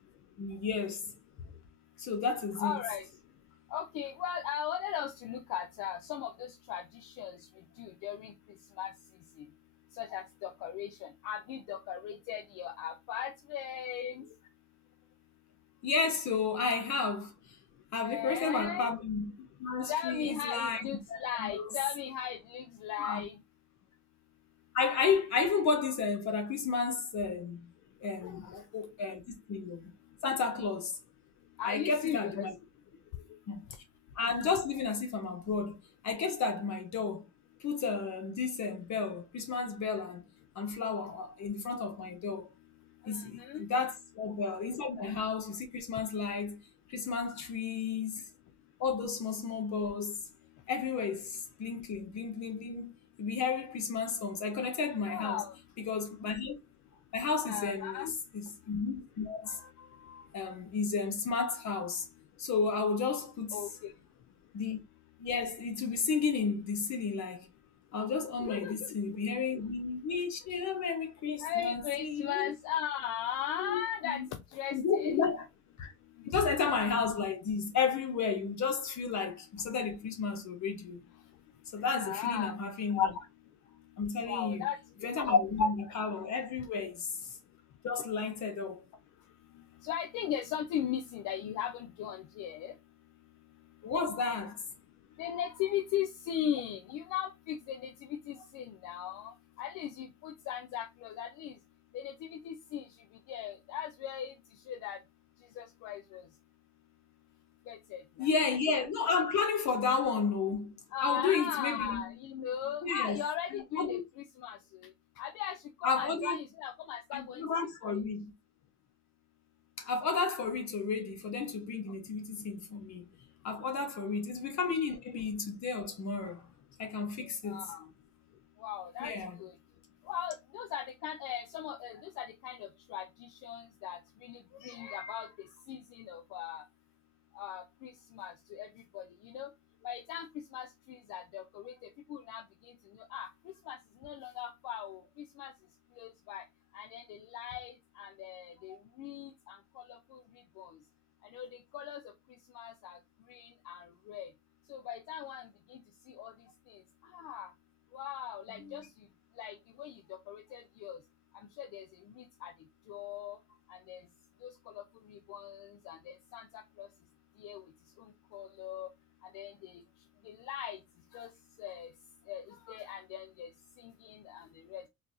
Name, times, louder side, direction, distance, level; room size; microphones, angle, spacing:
voice 1, 0.4-1.1 2.0-2.7 15.8-17.3 17.9-21.7 23.0-23.2 24.7-27.7 28.0-29.9 30.2-31.0 31.6-32.5 33.5-33.6 34.1-35.8 36.0-37.2 37.6-40.2 40.5-42.5 43.1-46.6 46.9-48.2 48.8-50.2 50.7-52.9 53.2-55.4 55.8-56.6 57.1-58.1 58.3-62.0 62.4-63.6 64.5-64.8 65.2-67.5 67.9-72.5 73.6-74.3 74.7-75.4 75.8-75.9 76.2-81.0 81.7-83.2 84.0-84.7 85.0-87.3 87.8-88.8 93.8-94.6 108.2-112.1 112.8-113.2 113.5-114.0 115.8-116.4 117.1-118.3 119.8-123.1 123.4-126.5 126.8-127.7 129.0-129.4 158.6-158.9, left 5 dB, 65° left, 1.2 m, -32 dB
voice 2, 2.5-3.1 3.7-7.4 7.8-8.3 8.8-8.9 9.9-14.3 18.0-18.9 19.9-23.3 28.2-28.5 31.6-32.5 33.3-33.4 43.0-43.7 55.1-55.6 57.4-58.1 63.5-63.9 68.4-68.9 69.2-69.4 71.4-74.2 74.5-75.3 82.0-82.5 84.3-85.1 89.8-92.7 95.2-97.9 98.3-101.6 101.9-102.9 103.3-104.3 104.7-105.0 105.6-106.2 107.7-108.3 110.9-114.6 115.2-117.4 117.9-118.0 124.1-124.2 127.4-127.9 128.6-129.1 129.4-129.5 130.1-135.3 135.7-136.6 137.4-138.7 138.9-139.5 139.8-140.3 140.5-141.7 142.1-142.7 143.1-143.3 143.7-145.0 145.4-145.5 146.0-146.4 146.7-150.2 150.6-150.7 151.3-151.5 151.7-152.0 152.5-153.0 153.3-154.3 154.7-155.8 156.2-156.3 156.7-156.8 157.1-157.5 157.9-158.8 159.4-161.0 161.6-161.8 162.2-162.5 162.9-163.4 163.7-164.0 164.4-164.8 165.1-166.9 167.4-167.6 168.3-168.9 169.3-169.8 170.3-170.8 171.1-171.3 171.6-171.9 172.3-173.5 173.8-174.8, left 10 dB, 90° left, 0.5 m, -38 dB
4.0 x 2.7 x 2.4 m
cardioid pair, 90°, 30 cm